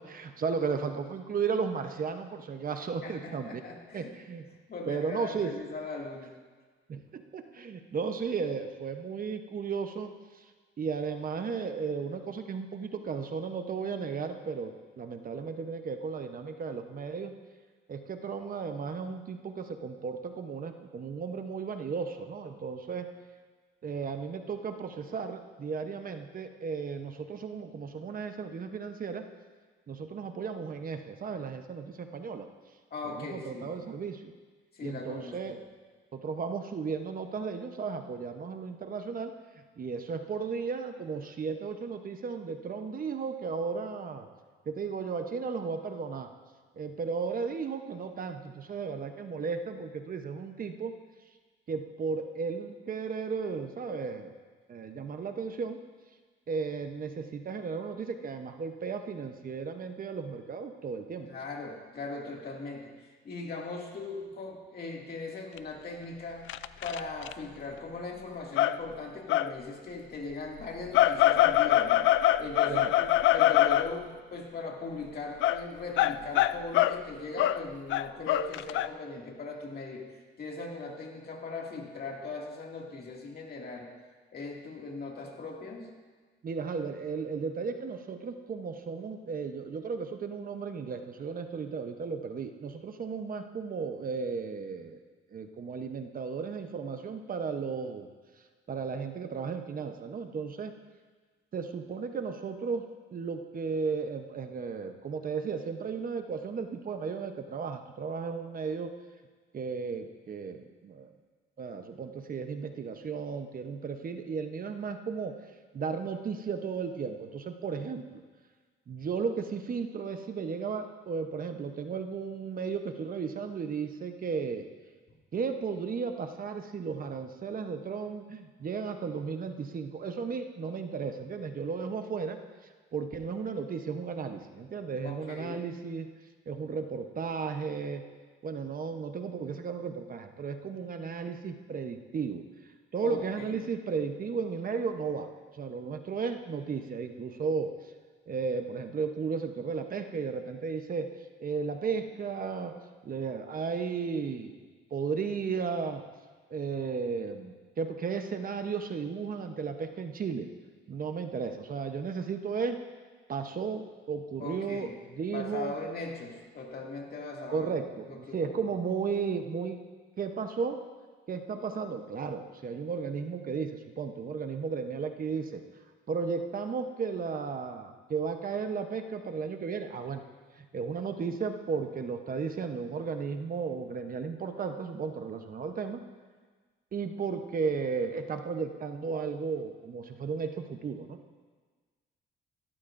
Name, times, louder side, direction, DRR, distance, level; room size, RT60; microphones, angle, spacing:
voice 1, 0.1-3.6 3.9-4.4 4.9-5.5 6.9-10.1 10.3-10.4 10.8-17.3 17.9-23.1 23.8-29.2 29.9-32.5 33.0-34.3 34.8-35.6 36.1-39.3 39.8-44.3 44.7-46.3 46.8-50.9 51.7-54.3 54.7-55.8 56.5-61.3 72.7-72.9 86.4-95.0 95.3-98.1 98.7-100.7 101.5-102.8 103.1-108.9 109.5-111.1 111.6-115.3 115.7-118.2 118.9-124.7 125.3-132.4 132.9-136.1 136.5-138.0 138.4-142.4 142.9-145.3 145.5-147.7 148.3-151.1 151.4-152.7 153.0-156.0 156.5-160.5 160.9-162.8 163.3-165.7 167.5-169.8 170.2-170.8 171.3-175.6 176.1-180.3 180.6-186.0 186.9-191.2, right 5 dB, 45° right, 6 dB, 0.9 m, -34 dB
voice 2, 3.0-4.1 4.7-6.3 32.9-33.7 34.7-35.4 61.3-66.5 66.8-72.1 72.4-80.0 80.4-83.9 84.3-85.9 135.0-135.6 143.0-143.6 164.4-164.9 165.3-167.7 168.1-168.7, left 3 dB, 50° left, 0 dB, 2.3 m, -39 dB
sound 1, 65.6-65.7 66.5-67.3 68.6-68.8 69.3-69.5 70.9-73.9 75.4-75.6 76.0-77.0 77.4-77.6 77.9-78.9, left 13 dB, 75° left, 0.4 m, -24 dB
16.5 x 12.5 x 2.6 m, 1.4 s
cardioid pair, 90°, 20 cm